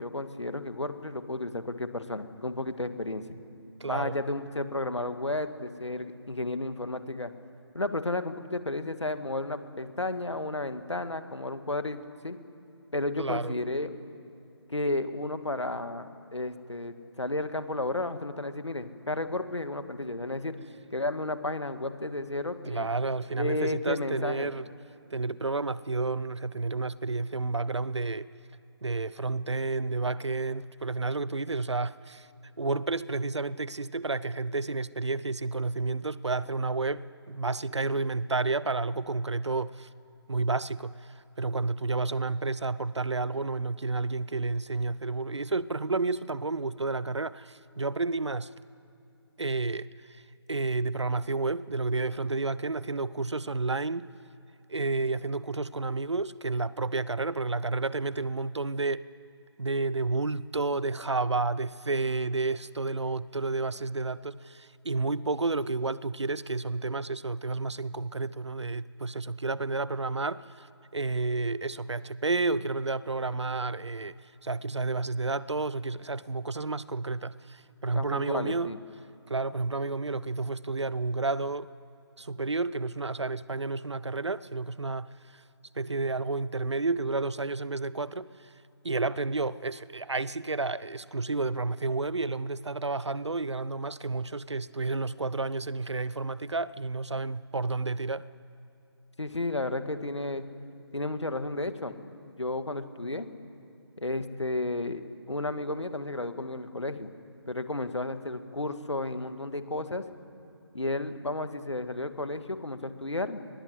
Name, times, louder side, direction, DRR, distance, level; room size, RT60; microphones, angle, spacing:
voice 1, 0.0-3.4 3.8-7.3 7.7-12.4 12.9-13.9 14.7-20.6 20.9-22.9 23.4-24.5 77.9-78.8 99.2-100.4 100.9-102.0 102.4-103.3 104.0-107.1 107.5-110.0 110.7-113.4, left 2 dB, 90° left, 9 dB, 2.1 m, -32 dB
voice 2, 3.8-4.2 13.2-13.6 22.7-24.7 25.1-28.3 28.8-32.3 32.6-39.9 40.3-48.5 49.4-50.2 50.5-54.1 54.7-59.1 59.6-70.7 70.9-78.7 79.3-81.7 82.2-85.4 85.7-88.5 88.8-98.3, right 3 dB, 85° right, 18 dB, 0.8 m, -31 dB
22.0 x 21.5 x 8.1 m, 2.8 s
figure-of-eight pair, 155°, 14 cm